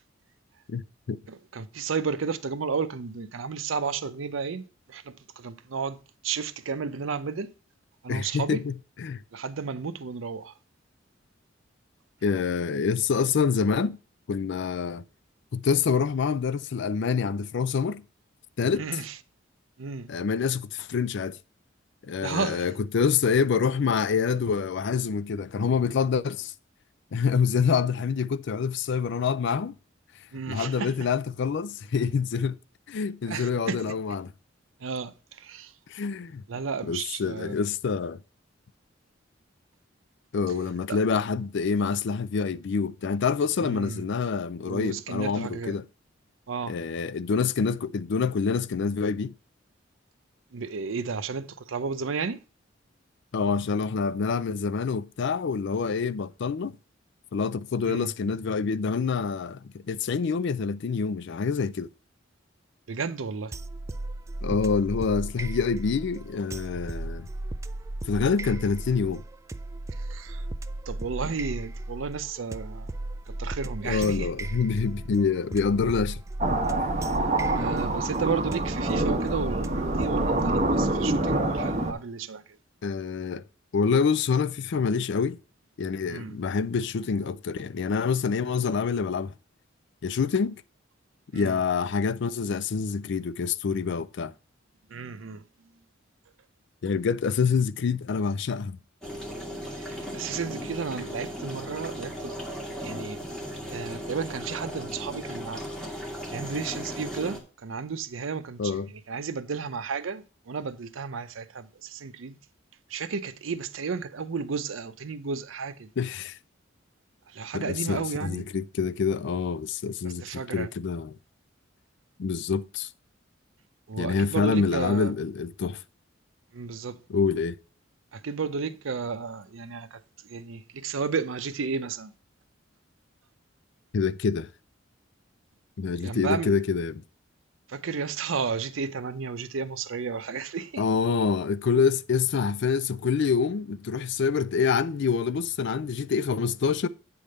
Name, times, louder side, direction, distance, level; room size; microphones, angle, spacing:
voice 1, 0.7-1.2 8.1-9.2 12.2-14.0 14.3-15.0 15.5-18.0 18.6-18.8 20.1-21.4 22.0-26.5 27.1-29.7 30.5-32.6 32.9-34.3 35.9-36.4 36.8-38.2 40.3-45.8 46.7-49.3 53.3-56.8 57.3-61.9 64.4-67.3 68.1-69.2 73.8-76.2 82.8-83.4 83.7-85.4 85.8-89.3 90.0-90.6 91.3-94.3 96.8-98.8 108.6-108.9 116.0-116.4 117.5-121.2 122.2-122.9 124.0-125.8 127.1-127.6 133.9-134.5 135.8-137.0 140.8-146.9, left 5 dB, 65° left, 0.4 m, -26 dB
voice 2, 1.3-7.5 8.0-8.6 9.3-10.5 18.7-19.1 19.8-20.1 22.2-22.7 30.3-30.9 33.3-33.8 34.8-35.7 36.5-37.5 40.9-41.0 43.6-44.0 44.7-45.8 46.5-46.8 50.5-52.4 57.9-58.1 62.9-63.5 70.1-70.4 70.9-72.9 73.4-74.3 77.5-82.4 86.1-86.3 91.3-91.6 94.9-95.4 99.8-102.3 102.8-103.2 103.7-105.6 106.3-112.4 112.9-115.9 117.3-118.4 120.2-120.7 123.9-125.1 126.5-127.0 128.1-130.0 130.3-132.1 136.0-136.5 137.7-140.8, right 5 dB, 90° right, 0.6 m, -33 dB
sound 1, 63.5-81.3, right 2 dB, 15° right, 0.3 m, -36 dB
sound 2, 76.4-81.9, right 2 dB, 40° right, 1.3 m, -26 dB
sound 3, 99.0-107.4, equal, 5° left, 1.7 m, -37 dB
8.6 x 3.5 x 6.4 m
head